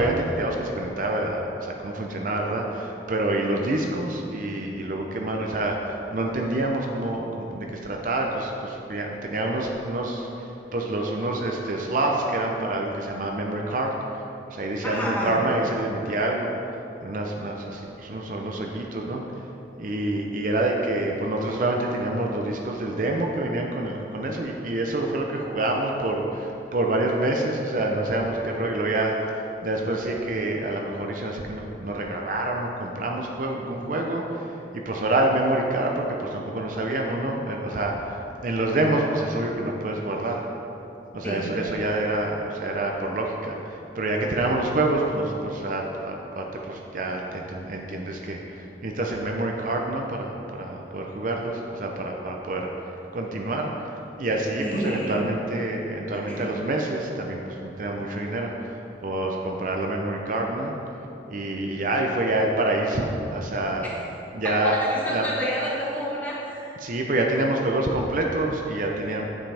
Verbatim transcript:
obviamente queríamos que se conectara, o sea, cómo funcionaba, ¿verdad? Pero y los discos, y, y luego qué más, o sea, no entendíamos cómo, de qué se trataba, pues, pues ya, tenía unos, unos, pues los, unos este, slots que eran para algo que se llamaba memory card, o sea, ahí decía memory card, ahí se le metía unas, unas, así, pues, unos, unos hoyitos, ¿no? Y, y era de que pues nosotros solamente teníamos los discos del demo que venían con, el, con eso, y, y eso fue lo que jugábamos por, por varios meses, o sea, no sabíamos qué rollo, y ya, ya después sí que a lo mejor hicieron así que nos, nos regrabaron, compramos juego con juego, y pues ahora el memory card, porque pues tampoco no sabíamos, ¿no? O sea, en los demos pues es obvio que no puedes guardar, o sea, eso, eso ya era, o sea, era por lógica, pero ya que teníamos los juegos, pues, pues, a, a, a, pues ya te, entiendes que necesitas el memory card, ¿no? Para, para poder jugarlos, o sea, para, para poder continuar. Y así, pues eventualmente, eventualmente a los meses también pues, tenía mucho dinero, pues comprar la memory card, ¿no? Y ya, y fue ya el paraíso, o sea, ya... la, sí, pues ya teníamos juegos completos y ya teníamos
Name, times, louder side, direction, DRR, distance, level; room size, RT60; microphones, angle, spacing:
voice 1, 0.0-13.9 14.5-16.5 17.0-19.2 19.8-40.5 41.1-60.7 61.3-63.9 64.3-64.8 65.1-65.3 66.8-69.3, right 2 dB, 45° right, 1 dB, 0.6 m, -27 dB
voice 2, 14.8-15.4 41.2-41.5 54.6-55.2 56.3-56.5 64.4-66.8, equal, 10° left, -6 dB, 1.4 m, -29 dB
9.0 x 7.5 x 3.4 m, 2.9 s
head